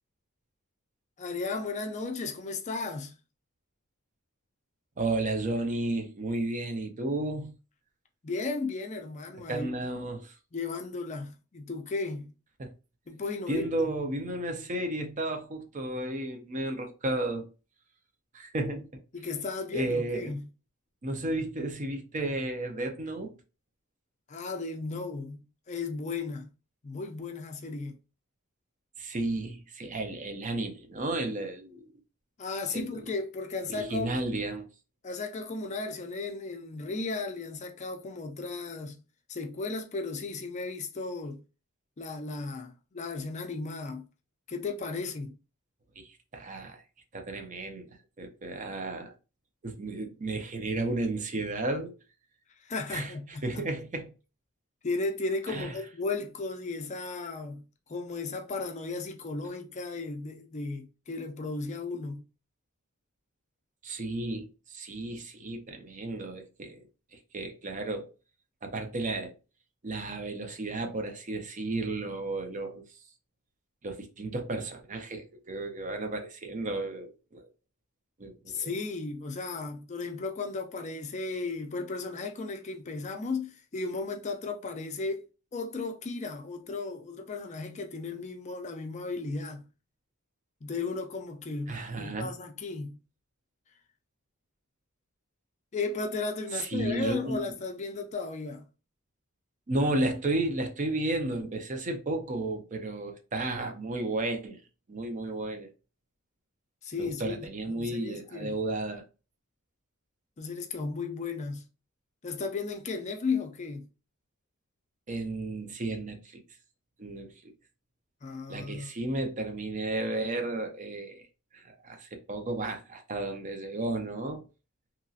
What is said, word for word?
Adrián, buenas noches, ¿cómo estás? Hola Johnny, muy bien. ¿Y tú? Bien, bien, hermano, Acá ahí andamos llevándola. ¿Y tú qué? Tiempo sin oírte. viendo, viendo una serie, estaba justo ahí medio enroscado. ¿Y qué estabas viendo? Eh, ¿Qué? no sé viste, si viste Death Note. Ah, de No, es buena, muy buena esa serie. Sí, sí, el, el anime, ¿no? El, el- Ah, sí, el porque, porque han sacado, original, digamos. han sacado como una versión en, en Real y han sacado como otras secuelas, pero sí, sí me he visto la, la, la versión animada. ¿Qué te parece? Y está, está tremenda. Te- te da- me, me genera una ansiedad. Tiene, tiene como unos vuelcos y esa, como esa paranoia psicológica de, de- de- que le produce a uno. Sí, sí, sí, tremendo. Es que, es que, claro, aparte la, la velocidad, por así decirlo, los, los distintos personajes que, que van apareciendo. eh, Sí, o sea, por ejemplo, cuando aparece pues, el personaje con el que empezamos y de un momento a otro aparece otro Kira, otro, otro personaje que tiene el mismo, la misma habilidad. Entonces uno como que, ¿qué Ajá, pasa aquí? Eh, ¿pero te la terminaste de sí, ver yo o, o la estás viendo todavía? no, la estoy, la estoy viendo, empecé hace poco, pero está muy buena, muy, muy buena. Me Sí, gustó, sí, la tenía son muy series que, adeudada. son series que son muy buenas. ¿La estás viendo en qué? ¿Netflix o qué? En, sí, en Netflix, en Netflix. La que Ah, sí me terminé de ver eh, hace poco, va, hasta donde llegó, ¿no?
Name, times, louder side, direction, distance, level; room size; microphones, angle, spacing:
voice 1, 1.2-3.1 8.2-9.7 10.5-12.3 13.1-13.9 19.1-20.5 24.3-26.5 26.8-27.9 32.4-34.1 35.0-39.0 39.3-41.4 42.0-44.0 44.5-45.4 52.6-53.6 54.8-57.6 57.9-62.2 78.5-85.3 85.5-89.6 90.6-93.0 95.7-98.7 106.8-108.5 110.4-111.6 112.2-113.9 118.2-118.9, left 3 dB, 35° left, 0.4 m, -35 dB
voice 2, 5.0-7.5 9.5-10.4 12.6-12.7 13.5-17.5 18.3-18.9 19.7-20.3 21.0-23.3 29.0-31.9 32.7-32.9 33.7-34.7 46.0-46.8 47.1-49.1 49.6-51.9 52.9-54.1 55.5-55.7 63.8-68.1 68.6-69.3 69.8-72.8 73.8-77.4 78.2-78.7 91.7-92.3 96.5-97.4 99.7-104.6 104.9-105.7 107.0-109.0 115.1-116.4 117.0-117.5 118.5-121.2 121.5-124.4, right 2 dB, 35° right, 0.5 m, -33 dB
2.9 x 2.7 x 2.3 m
head